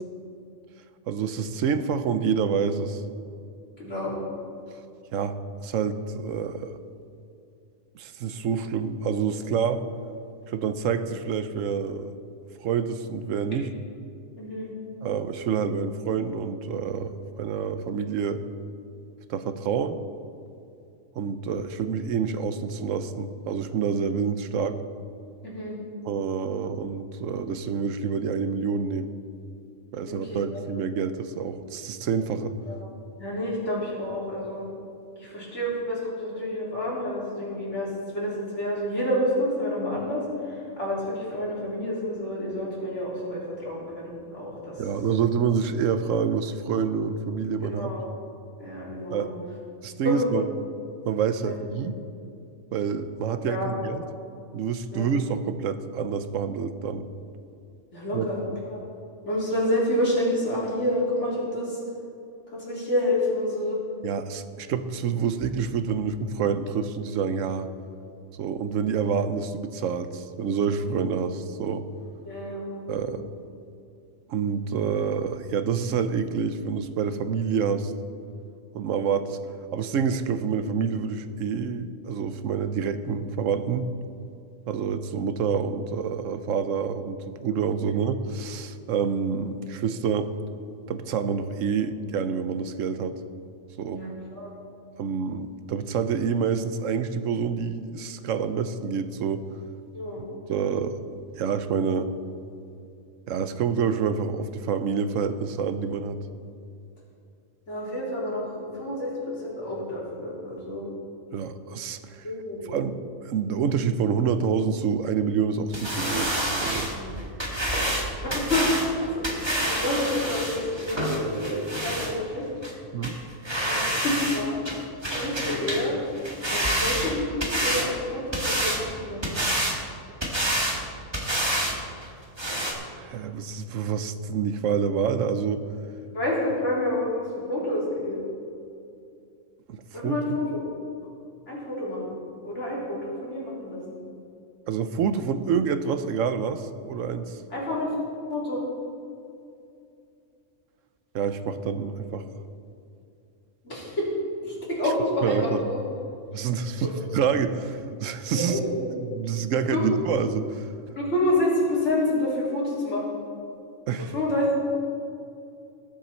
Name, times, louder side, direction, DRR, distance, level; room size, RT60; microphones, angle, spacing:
voice 1, 1.1-3.0 5.1-6.8 7.9-9.8 10.5-12.1 12.6-13.7 15.0-18.4 19.3-20.0 21.1-24.8 26.0-29.1 29.9-32.5 44.8-47.9 49.1-49.3 49.8-50.4 51.0-51.9 52.7-54.0 54.5-57.1 58.1-58.3 64.0-67.7 68.4-71.9 72.9-73.2 74.3-77.9 78.7-79.4 79.7-83.9 84.7-90.3 90.9-93.2 93.8-94.0 95.0-99.4 100.2-101.0 101.4-102.1 103.3-106.2 111.3-112.3 112.6-113.0 113.2-116.9 122.9-123.2 132.9-135.6 139.7-140.2 144.7-147.4 151.1-152.2 155.2-155.6 156.3-158.6 159.0-160.7 163.9-164.1, right 6 dB, 85° right, 11 dB, 1.1 m, -27 dB
voice 2, 3.8-4.2 14.4-14.7 25.4-25.8 30.0-30.6 32.7-32.8 33.2-34.7 35.2-44.8 47.6-48.0 48.6-49.3 50.0-50.4 51.4-51.5 53.4-54.1 54.9-55.1 57.9-58.4 58.7-58.8 59.3-61.8 62.5-63.8 72.2-73.2 93.9-94.5 99.9-100.2 107.7-109.1 109.4-110.9 112.2-112.8 116.8-117.1 118.2-118.7 119.1-122.5 123.7-124.6 125.1-126.0 126.5-129.4 136.1-138.2 139.9-140.6 141.5-142.2 142.4-144.0 147.5-147.9 148.3-148.6 153.6-154.1 154.4-155.8 156.8-157.0 158.3-158.9 159.7-159.9 160.9-163.2 164.0-164.6, left 1 dB, 70° left, -6 dB, 3.8 m, -28 dB
sound 1, 115.7-122.1 122.6-122.7 123.0-123.2 123.5-124.4 124.7-125.9 126.2-127.9 128.3-128.8 129.2-129.8 130.2-130.8 131.1-131.8 132.0-132.1 132.4-132.7, right 1 dB, 20° right, 1.7 m, -27 dB
20.0 x 7.6 x 4.3 m, 2.5 s
omnidirectional pair, 1.3 m